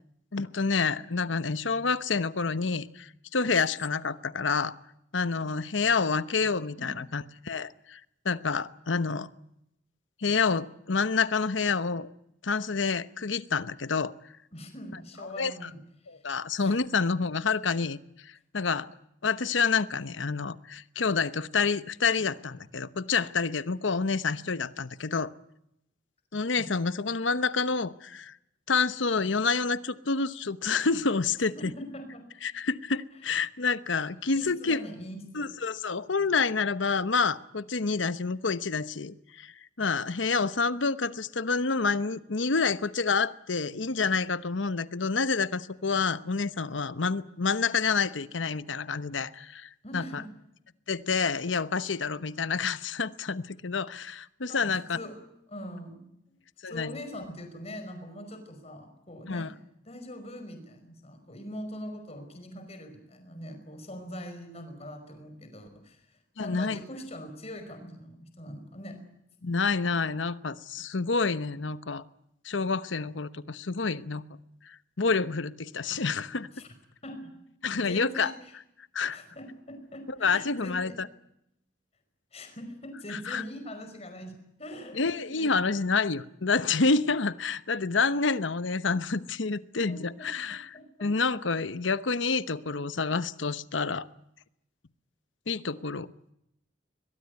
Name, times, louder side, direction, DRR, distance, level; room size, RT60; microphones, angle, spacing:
voice 1, 0.3-4.7 5.1-8.0 8.2-9.3 10.2-12.1 12.4-14.1 15.2-15.5 16.1-18.0 18.3-18.9 19.2-25.3 26.3-28.3 28.7-31.7 32.4-34.8 35.3-50.2 50.9-55.0 56.6-57.0 59.3-59.5 66.4-66.8 69.4-72.0 72.4-74.2 74.7-76.5 77.6-78.3 78.9-79.2 80.2-81.1 83.1-83.4 85.0-90.7 91.0-94.1 95.5-96.1, left 4 dB, 85° left, 15 dB, 1.0 m, -28 dB
voice 2, 14.5-15.8 16.1-16.2 16.6-16.8 26.6-26.7 31.6-32.3 33.1-33.3 34.3-35.5 49.8-50.3 54.5-55.2 55.5-56.4 56.6-59.6 59.8-69.0 76.5-76.7 77.0-77.4 77.7-78.5 79.1-81.0 82.3-85.5 89.9-91.1, equal, 35° left, 7 dB, 5.2 m, -42 dB
22.5 x 21.5 x 9.6 m, 0.81 s
head